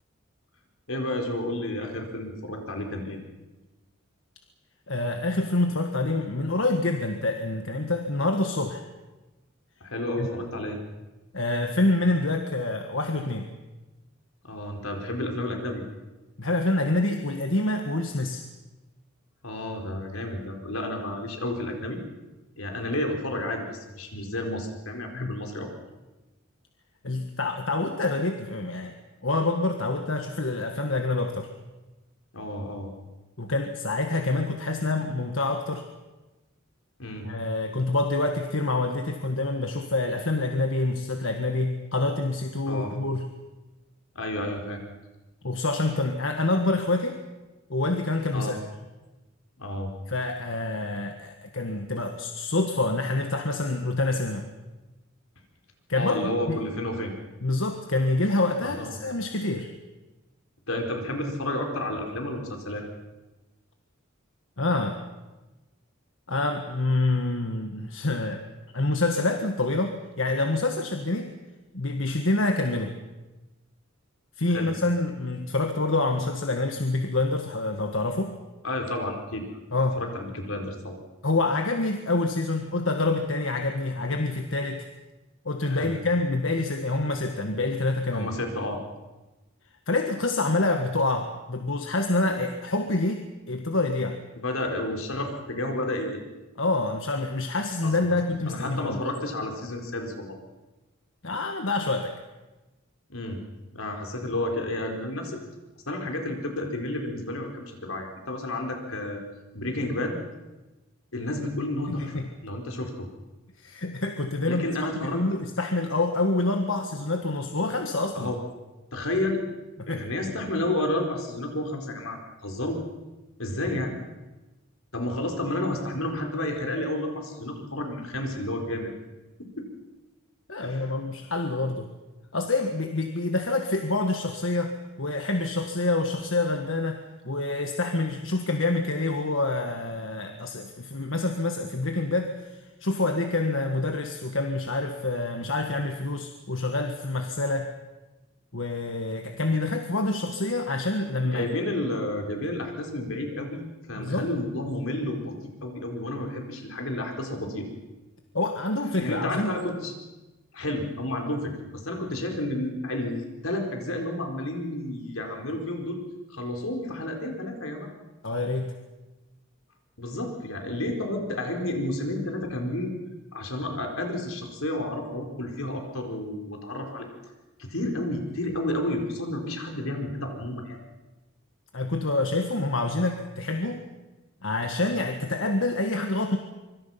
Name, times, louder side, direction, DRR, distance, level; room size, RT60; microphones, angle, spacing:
voice 1, 0.9-3.2 9.8-10.8 14.4-15.8 19.4-22.0 22.6-25.7 32.3-32.9 37.0-37.3 42.7-43.0 44.1-44.8 48.3-48.5 49.6-49.9 55.9-57.1 58.8-59.0 60.7-62.8 74.5-74.7 78.6-79.4 80.0-81.0 85.7-86.0 88.1-88.8 92.3-92.4 94.4-96.2 97.8-97.9 98.5-100.4 103.1-103.4 103.7-105.4 105.9-109.2 109.5-110.2 111.1-113.1 114.4-115.2 118.1-118.4 118.9-119.5 119.9-122.8 123.4-124.0 124.9-128.9 129.4-129.7 130.6-130.9 151.2-155.3 155.6-157.7 159.0-159.9 160.5-166.0 166.3-167.9 170.0-172.9 173.3-177.1 177.6-180.8, left 1 dB, 85° left, 3 dB, 4.4 m, -31 dB
voice 2, 4.9-8.8 10.2-10.5 11.3-13.5 16.4-18.4 25.1-25.4 27.0-28.9 29.2-31.5 33.4-35.8 37.2-43.3 45.4-47.2 47.7-48.6 50.1-54.5 55.9-56.6 57.4-59.7 64.6-65.0 66.3-68.4 68.7-71.3 71.7-72.9 74.4-78.4 79.7-80.0 81.2-84.9 85.4-88.3 89.9-94.2 96.6-99.0 101.2-102.1 112.0-112.3 113.6-118.3 119.9-120.1 130.5-131.9 132.3-147.7 148.5-151.5 154.0-154.3 158.3-159.5 168.2-168.7 181.7-183.8 184.4-186.4, left 2 dB, 65° left, 5 dB, 1.6 m, -27 dB
25.0 x 24.5 x 5.8 m, 1.1 s
head